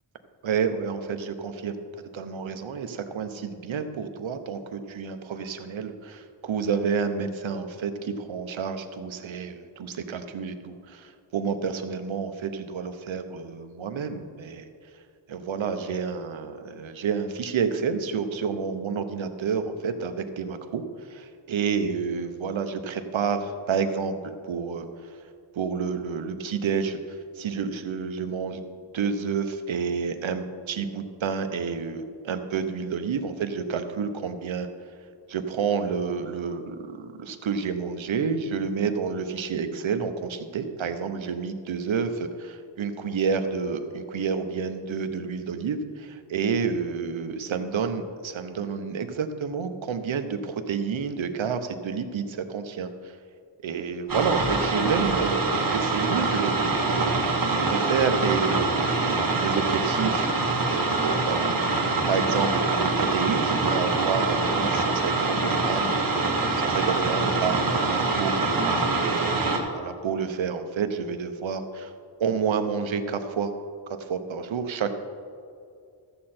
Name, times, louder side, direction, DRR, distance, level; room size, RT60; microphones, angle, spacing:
voice 1, 0.4-14.7 15.3-25.1 25.5-28.7 28.9-34.7 35.3-53.2 53.6-57.3 57.7-60.3 60.7-66.0 66.6-68.3 69.0-69.4 69.7-71.9 72.2-73.5 73.9-74.9, right 6 dB, 70° right, 8 dB, 0.9 m, -29 dB
sound 1, 54.1-69.6, right 3 dB, 45° right, 1.7 m, -25 dB
14.0 x 7.6 x 4.3 m, 2.3 s
wide cardioid pair, 90°, 49 cm